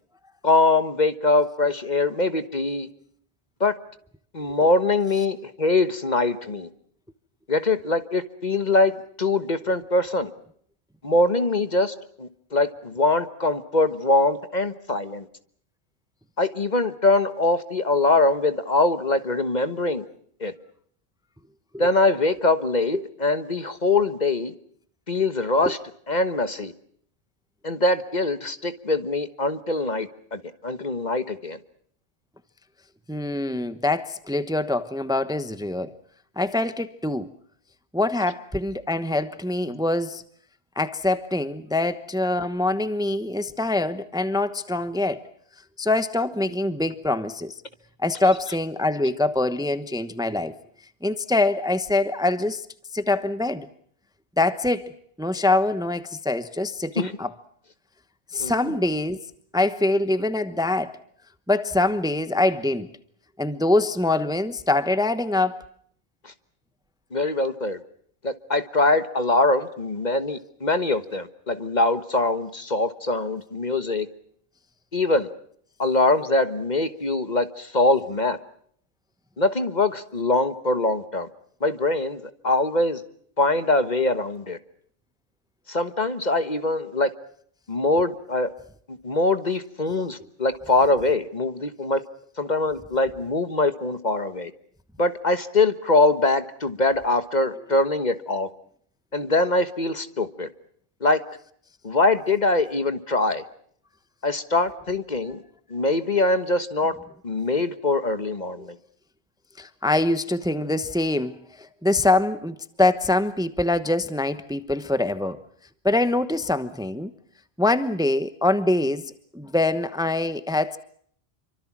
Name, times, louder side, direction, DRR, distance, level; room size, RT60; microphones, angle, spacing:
voice 1, 0.4-2.9 3.6-3.8 4.3-6.7 7.5-10.3 11.0-15.3 16.4-20.0 20.4-20.5 21.8-24.5 25.1-25.8 26.1-26.7 27.6-31.6 57.0-57.1 58.4-58.5 66.2-66.3 67.1-67.8 68.2-74.1 74.9-75.3 75.8-78.4 79.4-81.3 81.6-83.0 83.4-84.6 85.7-87.1 87.7-88.5 88.9-92.0 92.4-94.5 95.0-98.5 99.1-100.5 101.0-101.2 101.8-103.4 104.2-105.4 105.7-107.0 107.2-108.8, left 2 dB, 45° left, 11 dB, 1.4 m, -23 dB
voice 2, 33.1-35.9 36.4-37.3 37.9-40.2 40.8-45.2 45.8-47.5 48.0-50.5 51.0-52.7 52.9-53.7 54.4-54.9 55.2-57.3 58.3-59.2 59.5-61.0 61.5-62.9 63.4-65.6 109.6-115.4 115.8-117.1 117.6-120.8, left 2 dB, 5° right, 12 dB, 1.0 m, -24 dB
28.0 x 24.5 x 6.1 m, 0.64 s
omnidirectional pair, 1.1 m